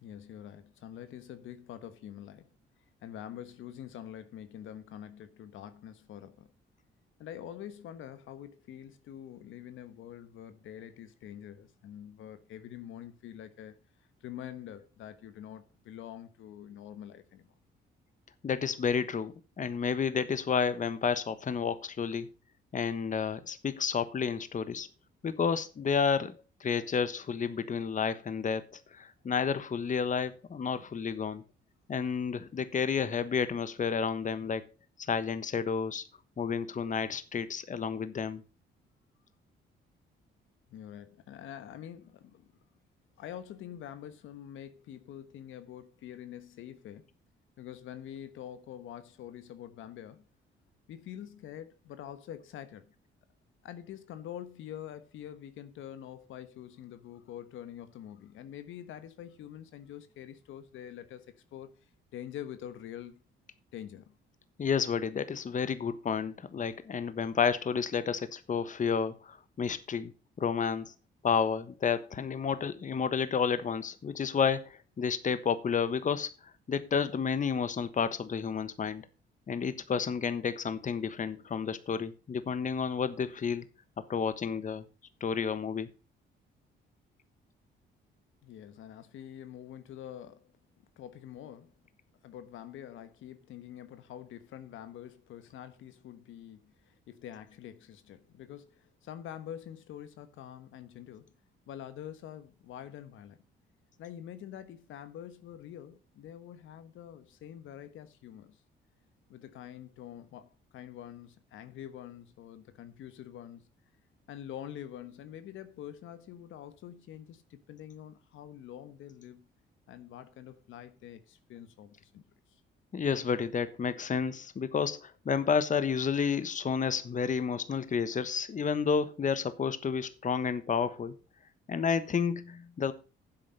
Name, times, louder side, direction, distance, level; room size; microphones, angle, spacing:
voice 1, 0.0-2.5 3.0-6.5 7.2-13.8 14.2-17.5 40.7-42.5 43.2-47.1 47.6-50.3 50.9-52.9 53.6-63.2 63.7-64.2 88.4-90.5 91.0-91.7 92.2-101.3 101.7-103.4 104.0-108.6 109.3-113.6 114.3-119.5 119.9-122.6, left 10 dB, 80° left, 1.2 m, -46 dB
voice 2, 18.4-22.3 22.7-24.9 25.2-31.4 31.9-34.7 35.1-36.0 36.4-38.4 64.6-70.1 70.4-70.9 71.2-76.3 76.7-79.1 79.5-83.7 84.0-84.8 85.2-85.9 122.9-131.1 131.7-132.9, left 6 dB, 40° left, 1.2 m, -31 dB
10.0 x 7.9 x 5.3 m
cardioid pair, 90°, 20 cm